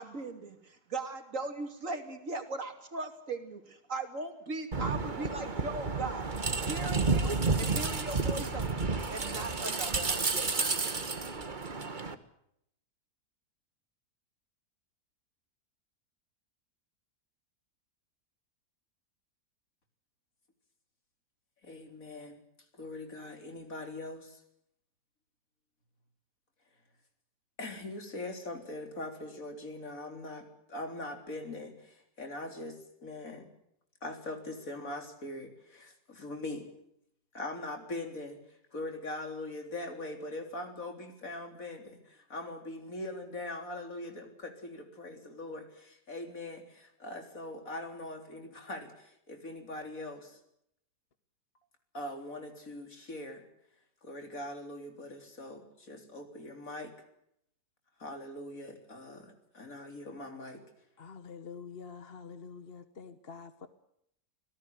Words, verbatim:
bending. God, though you slay me, yet would I trust in you. I won't be, I will be like Job, God, hearing you and hearing your voice only, and not another again. Amen. Glory to God. Anybody else? You said something, Prophet Georgina. I'm not, I'm not bending. And I just, man, I felt this in my spirit for me. I'm not bending. Glory to God, hallelujah, that way. But if I'm going to be found bending, I'm going to be kneeling down, hallelujah, to continue to praise the Lord. Amen. Uh, so I don't know if anybody, if anybody else uh, wanted to share. Glory to God, hallelujah. But if so, just open your mic. Hallelujah. Uh, and I'll yield my mic. Hallelujah. Hallelujah. Thank God for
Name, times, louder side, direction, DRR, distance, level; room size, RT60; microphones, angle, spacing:
voice 1, 0.0-10.9, right 3 dB, 55° right, 6 dB, 3.1 m, -39 dB
sound 1, 4.7-12.1, right 4 dB, 30° right, 1.5 m, -31 dB
voice 2, 21.6-22.4 22.7-24.4 27.6-33.5 34.0-36.7 37.3-50.4 51.9-53.5 54.0-56.9 58.0-60.6, left 2 dB, 60° left, 5 dB, 4.1 m, -42 dB
voice 3, 61.0-63.7, left 6 dB, 40° left, 11 dB, 1.3 m, -46 dB
25.0 x 18.0 x 8.1 m, 0.76 s
omnidirectional pair, 1.7 m